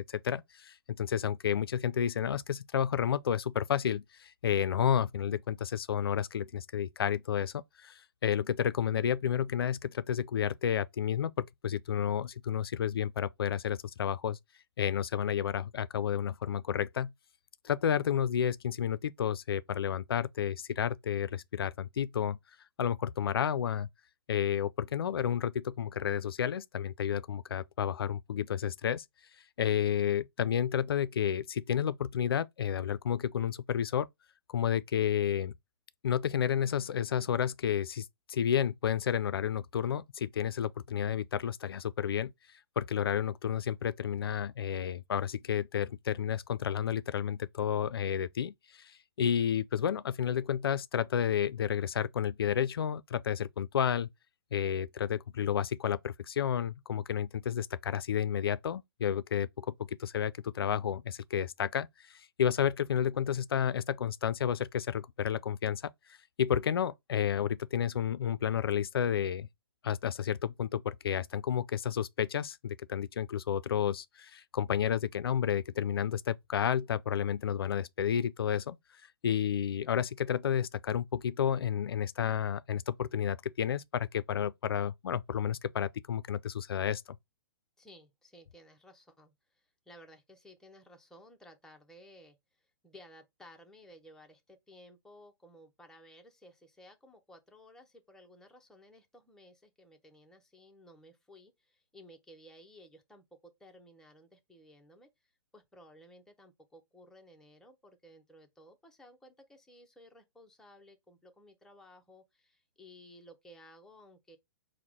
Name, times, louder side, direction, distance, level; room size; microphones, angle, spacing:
voice 1, 0.0-14.4 14.8-17.1 17.6-22.4 22.8-23.9 24.3-29.0 29.6-34.1 34.5-35.5 36.0-42.3 42.8-54.1 54.5-59.7 60.0-65.8 66.4-69.5 69.8-78.8 79.2-87.2, left 9 dB, 75° left, 0.4 m, -31 dB
voice 2, 87.8-92.4 92.8-105.1 105.5-114.4, equal, 5° left, 0.7 m, -56 dB
4.5 x 2.1 x 3.6 m
hypercardioid pair, 130°, 13 cm